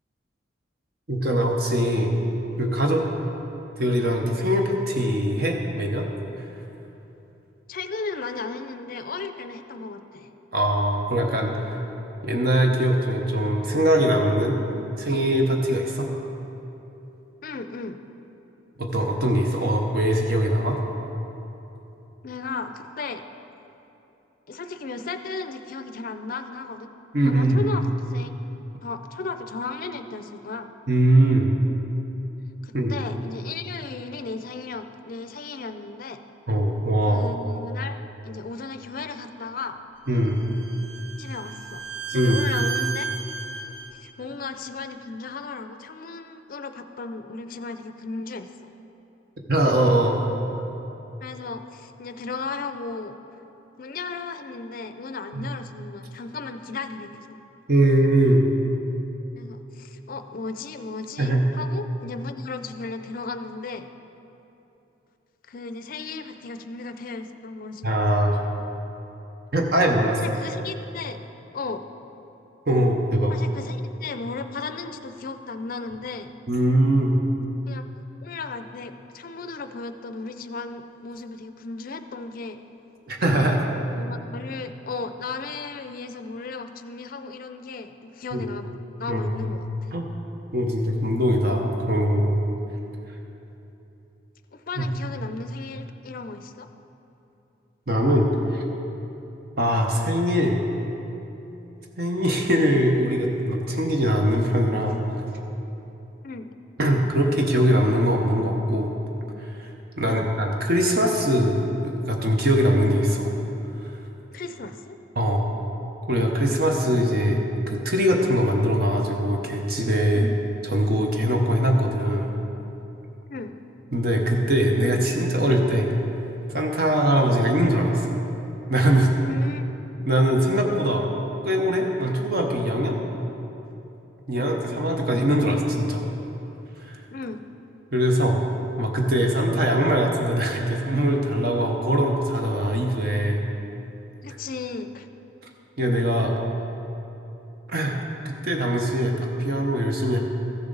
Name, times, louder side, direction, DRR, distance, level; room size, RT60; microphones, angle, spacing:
voice 1, 1.1-2.1 2.6-3.0 3.8-6.1 10.5-11.8 12.2-14.6 15.0-16.3 18.8-20.8 27.1-27.6 30.9-31.5 32.7-33.0 36.5-37.2 40.1-40.4 42.1-42.4 49.5-50.2 55.3-55.5 57.7-58.5 61.2-61.4 67.8-68.4 69.5-70.2 72.7-73.4 76.5-77.2 83.1-83.6 88.3-88.4 89.1-90.1 90.5-92.4 94.8-95.2 97.9-98.6 99.6-100.6 102.0-105.0 106.8-108.9 109.4-113.3 113.8-113.9 115.2-115.4 116.1-120.3 120.6-122.3 123.9-125.9 126.5-128.2 128.7-129.1 130.1-131.0 131.4-133.0 134.3-136.0 136.8-137.0 137.9-138.4 138.8-143.4 145.8-146.3 147.7-148.0 148.2-150.2, equal, 55° right, 1 dB, 0.8 m, -22 dB
voice 2, 7.7-10.3 17.4-18.0 22.2-23.2 24.5-26.9 27.3-28.4 28.8-30.7 32.6-36.2 37.1-39.8 41.2-41.8 42.1-43.1 43.9-48.7 51.2-53.2 53.8-57.4 59.4-63.9 65.5-67.9 70.1-71.2 71.5-71.8 73.3-76.3 77.7-77.8 78.2-82.6 84.0-88.7 89.0-89.9 94.5-96.7 106.2-106.5 110.0-110.3 114.3-115.0 120.1-120.3 123.3-123.6 129.3-129.7 130.0-130.1 137.1-137.4 144.2-145.1, left 4 dB, 45° left, 9 dB, 0.4 m, -35 dB
Bowed string instrument, 40.1-43.9, right 6 dB, 75° right, 0.9 m, -33 dB
14.5 x 6.8 x 3.9 m, 3.0 s
head